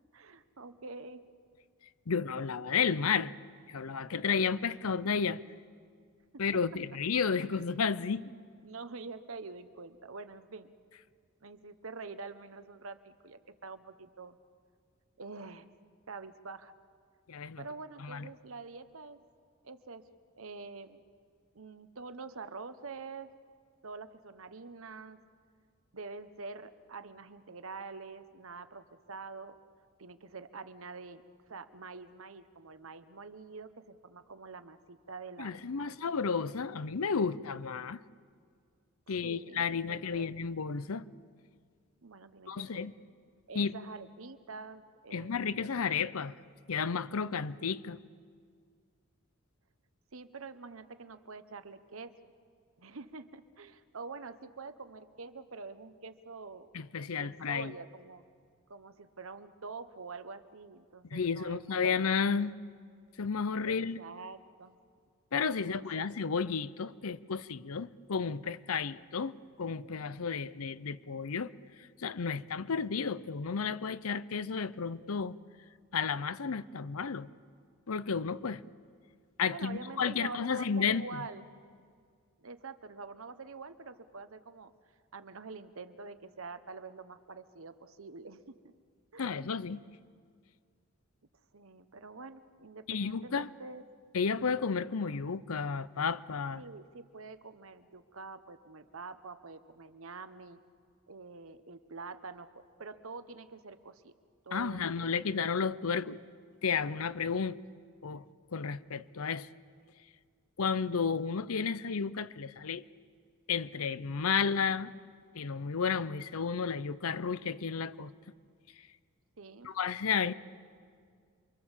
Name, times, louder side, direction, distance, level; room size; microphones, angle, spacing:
voice 1, 0.1-1.2 7.3-7.6 8.6-10.7 11.4-14.4 15.2-15.7 16.1-16.7 17.6-19.2 19.6-20.1 20.4-21.0 21.5-23.3 23.8-25.2 25.9-29.6 30.0-31.2 31.5-36.2 39.1-40.3 42.0-42.9 43.5-45.7 50.1-52.1 52.8-56.7 57.0-58.2 58.7-62.0 63.6-64.8 65.4-66.1 79.5-81.5 82.4-84.7 85.1-88.7 89.1-89.4 91.5-93.8 96.6-100.6 101.1-104.1 104.4-105.4 119.4-119.7, right 4 dB, 70° right, 1.1 m, -46 dB
voice 2, 2.1-3.3 3.7-5.4 6.4-8.3 17.3-17.6 18.0-18.3 35.4-38.0 39.1-41.0 42.5-42.9 43.5-43.7 45.1-46.3 46.7-48.0 56.7-57.7 61.1-62.5 63.2-64.0 65.3-71.5 72.0-75.3 75.9-77.3 77.9-78.6 79.4-81.2 89.2-89.8 92.9-93.5 94.1-96.6 104.5-106.2 106.6-107.6 108.0-108.2 108.5-109.5 110.6-112.8 113.5-114.9 115.3-118.1 119.6-120.3, left 5 dB, 85° left, 0.7 m, -32 dB
28.0 x 24.0 x 7.3 m
head